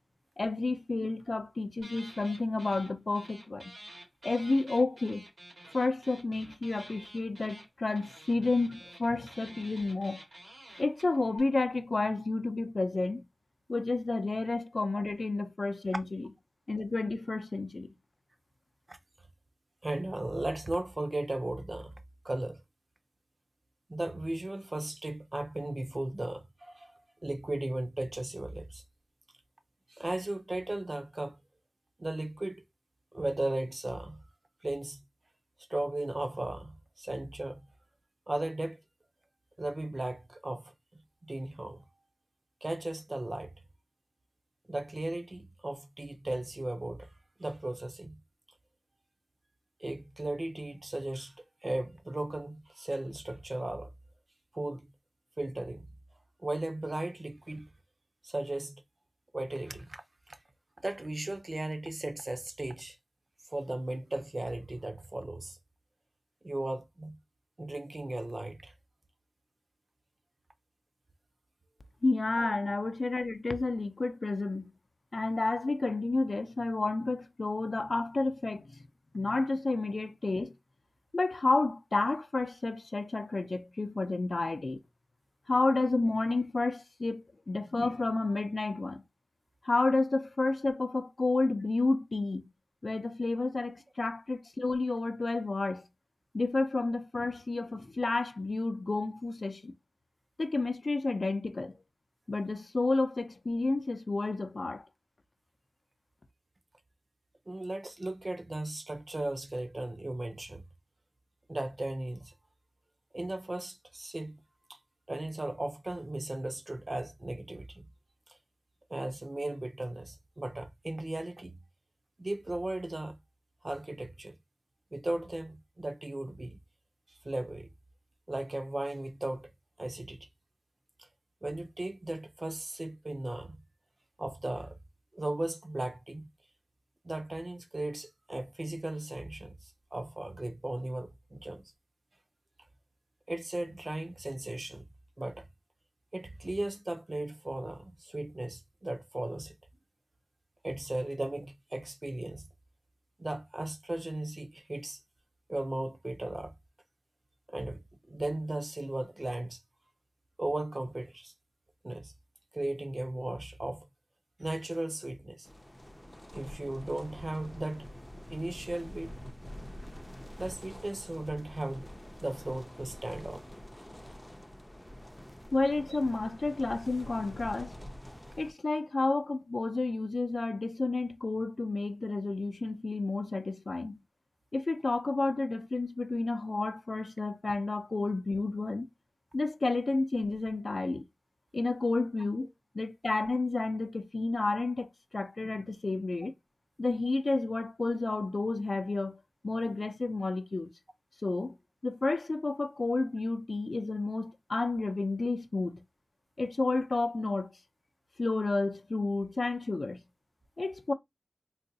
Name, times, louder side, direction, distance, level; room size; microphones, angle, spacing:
voice 1, 0.4-3.7 4.2-5.3 5.7-10.2 10.8-13.2 13.7-16.3 16.7-17.9 72.0-74.7 75.1-78.8 79.1-80.5 81.1-84.8 85.5-89.0 89.6-92.5 92.8-95.8 96.3-99.7 100.4-101.8 102.3-104.9 175.5-177.7 178.4-184.0 184.5-188.9 189.3-191.0 191.5-192.5 192.7-196.3 196.8-199.2 199.4-200.7 201.2-201.5 201.8-205.8 206.4-207.5 208.2-210.0 210.6-210.9, left 3 dB, 65° left, 0.4 m, -30 dB
sound 1, 1.8-2.9 3.1-11.4, right 1 dB, 85° right, 1.8 m, -50 dB
voice 2, 19.8-22.0 22.2-22.6 23.9-28.8 29.9-31.4 32.0-32.6 33.1-34.2 34.6-35.0 35.7-37.6 38.3-38.8 39.6-41.8 42.6-43.5 44.7-47.1 47.4-48.2 49.8-51.3 51.6-53.9 54.5-54.9 55.4-55.9 56.4-57.7 58.2-58.8 59.3-60.0 60.3-60.4 60.8-63.0 63.5-65.6 66.4-67.2 67.6-68.7 72.4-72.5 107.5-110.6 111.5-112.3 113.1-114.4 114.7-114.8 115.1-117.9 118.3-118.4 118.9-121.6 122.2-123.2 123.6-124.4 124.9-126.6 127.1-127.7 128.3-129.5 129.8-130.2 131.0-131.1 131.4-133.6 134.2-134.8 135.1-136.3 137.0-141.7 143.3-144.9 145.2-145.5 146.1-149.5 150.6-152.4 153.2-155.0 155.5-156.5 157.5-157.8 158.1-159.6 160.4-161.3 161.8-162.1 162.5-163.9 164.4-165.5 166.3-167.9 168.3-169.1 170.4-171.9 172.2-173.4 175.9-176.0, right 1 dB, 45° right, 0.6 m, -36 dB
sound 2, 165.4-178.5, equal, 10° left, 0.4 m, -47 dB
3.9 x 2.2 x 2.7 m
wide cardioid pair, 60°, 0 cm